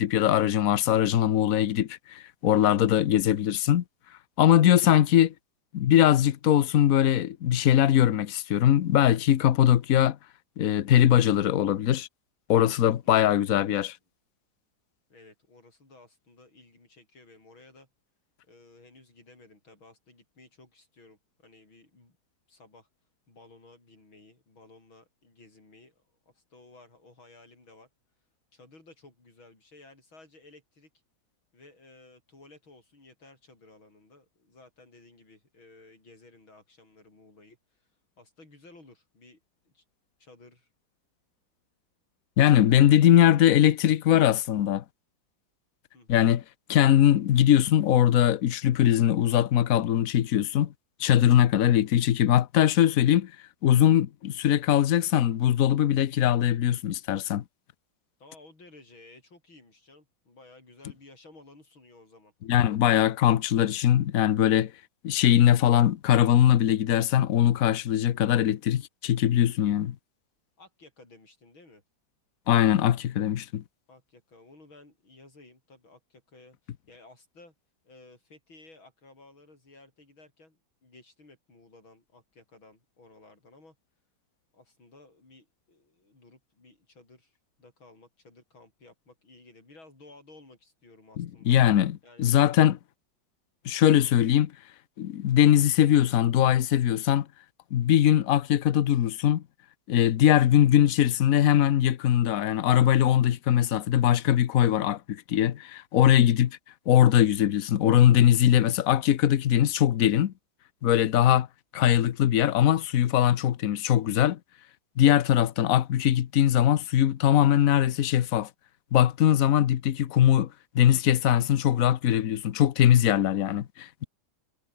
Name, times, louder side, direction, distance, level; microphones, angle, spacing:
voice 1, 0.0-3.8 4.4-5.3 5.7-10.2 10.6-12.1 12.5-14.0 42.4-44.8 46.1-46.4 46.7-50.7 51.0-53.3 53.6-57.4 62.5-64.7 65.0-70.0 72.5-73.6 91.2-92.8 93.6-94.5 95.0-97.3 97.7-99.4 99.9-106.6 106.9-110.3 110.8-111.5 111.7-114.4 115.0-118.5 118.9-120.5 120.7-124.0, left 11 dB, 55° left, 1.1 m, -21 dB
voice 2, 15.1-17.9 18.4-22.2 22.5-22.9 23.3-26.0 26.3-27.9 28.5-30.9 31.5-39.4 39.6-39.8 40.2-40.7 45.9-46.2 47.1-47.2 58.2-62.3 70.6-71.8 73.9-77.5 77.8-83.7 84.5-91.6 92.0-92.3, left 2 dB, 90° left, 8.3 m, -55 dB
omnidirectional pair, 2.1 m